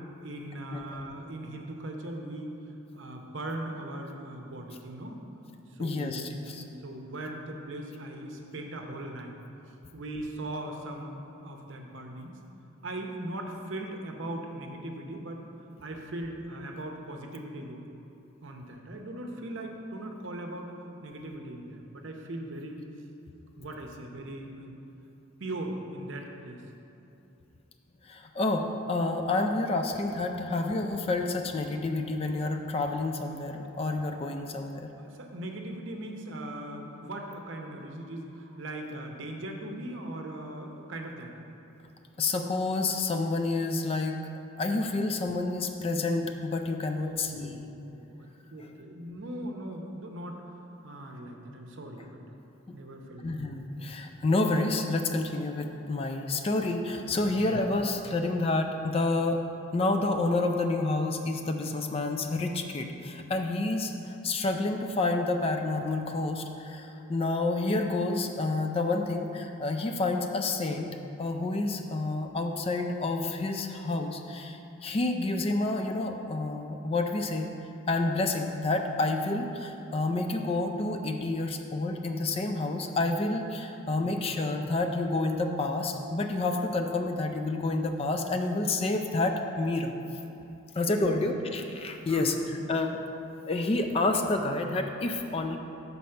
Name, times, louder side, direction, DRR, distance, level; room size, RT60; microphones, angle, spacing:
voice 1, 0.2-2.5 2.9-5.2 5.7-9.3 9.9-12.4 12.8-15.4 15.8-17.8 18.4-20.7 21.0-22.8 23.6-24.7 25.4-26.6 35.0-41.3 46.9-50.4 50.8-52.2 52.7-53.4 53.8-53.9 57.2-57.6 91.0-91.3 92.1-92.4, right 1 dB, 65° right, 2 dB, 0.7 m, -39 dB
voice 2, 5.8-6.6 28.1-34.9 42.2-44.2 44.6-47.6 53.2-59.4 59.7-63.9 64.2-70.9 71.2-74.6 74.8-77.5 77.9-89.9 90.8-93.0 93.5-95.6, left 2 dB, 30° left, 5 dB, 0.3 m, -29 dB
6.4 x 4.1 x 5.7 m, 2.8 s
head